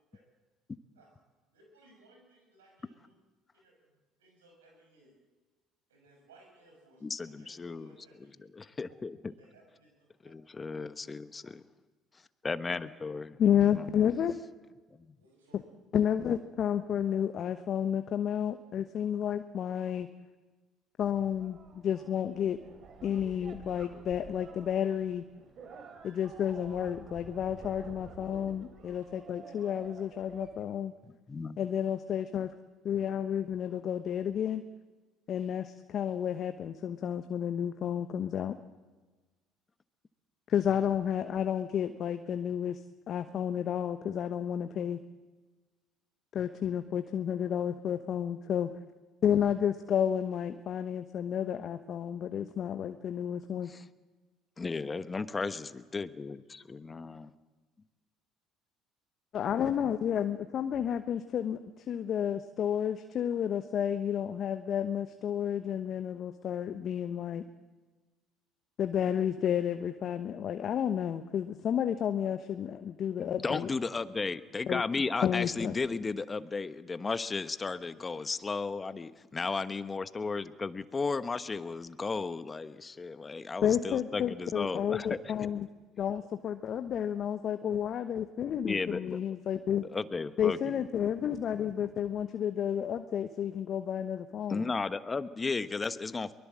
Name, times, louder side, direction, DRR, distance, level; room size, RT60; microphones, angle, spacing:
voice 1, 1.5-3.1 3.6-5.1 5.9-8.4 9.4-10.3 15.2-15.7, right 2 dB, 85° right, 1 dB, 6.6 m, -61 dB
voice 2, 7.0-7.9 8.5-9.2 10.2-11.6 12.4-13.9 14.9-15.1 31.3-31.6 53.7-53.8 54.6-57.3 73.2-85.2 88.6-89.2 89.9-90.8 94.5-96.3, left 4 dB, 25° left, 13 dB, 1.1 m, -35 dB
voice 3, 13.4-14.4 15.9-20.1 21.0-22.6 23.0-25.2 26.0-30.9 31.6-32.5 32.8-34.6 35.3-38.6 40.5-45.0 46.3-48.7 49.2-53.7 59.3-67.4 68.8-73.7 74.7-74.8 75.2-75.7 83.6-85.7 86.0-89.8 90.4-94.7, left 9 dB, 50° left, 9 dB, 1.0 m, -31 dB
sound 1, 21.0-30.7, right 5 dB, 50° right, 3.7 m, -51 dB
23.0 x 21.0 x 7.5 m, 1.3 s
hypercardioid pair, 65°, 0 cm